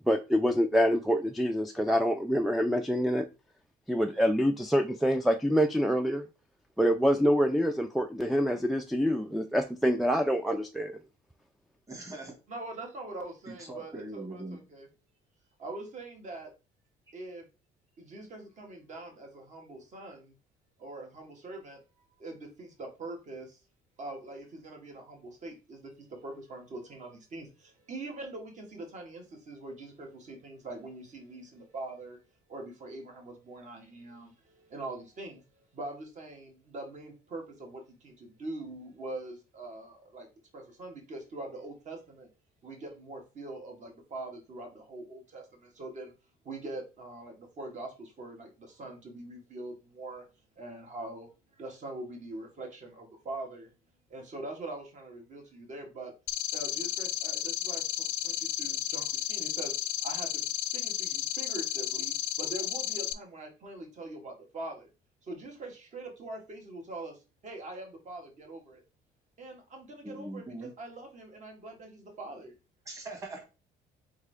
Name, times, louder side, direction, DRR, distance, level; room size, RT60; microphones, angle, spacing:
voice 1, 0.1-3.2 3.9-6.3 6.8-11.0, equal, ahead, 7 dB, 0.3 m, -26 dB
voice 2, 11.9-12.3 13.5-14.6 70.0-70.7 72.9-73.4, right 2 dB, 20° right, 1 dB, 1.8 m, -41 dB
voice 3, 12.5-14.9 15.6-16.5 17.1-17.5 18.0-20.3 20.8-21.8 22.2-23.6 24.0-32.2 32.5-42.3 42.6-46.1 46.4-50.2 50.6-53.7 54.1-56.1 56.5-64.9 65.2-68.8 69.4-72.5, right 2 dB, 45° right, 3 dB, 1.5 m, -43 dB
sound 1, 56.3-63.1, left 14 dB, 85° left, 0.4 m, -33 dB
3.6 x 3.6 x 3.3 m, 0.30 s
cardioid pair, 110°, 17 cm